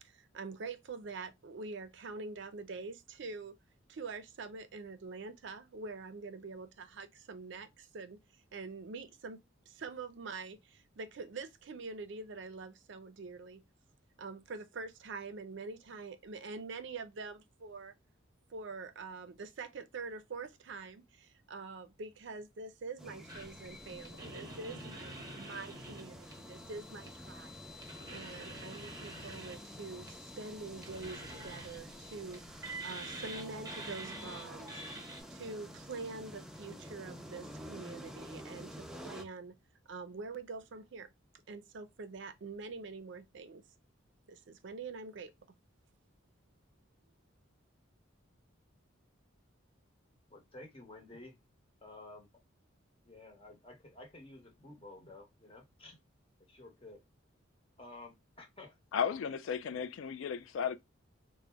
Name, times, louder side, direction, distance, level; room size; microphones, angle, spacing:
voice 1, 0.0-3.5 3.9-13.6 14.2-17.9 18.5-34.8 35.3-39.6 39.9-41.1 41.5-43.6 44.3-45.3, right 4 dB, 60° right, 0.5 m, -45 dB
sound 1, 23.0-39.2, equal, 5° right, 0.4 m, -49 dB
sound 2, 23.3-35.2, right 1 dB, 20° right, 0.9 m, -48 dB
voice 2, 50.3-51.3 51.8-52.3 53.0-56.0 56.5-57.0 57.8-58.8, left 2 dB, 30° left, 1.0 m, -52 dB
voice 3, 58.9-60.8, left 7 dB, 75° left, 0.3 m, -34 dB
3.8 x 2.1 x 3.4 m
head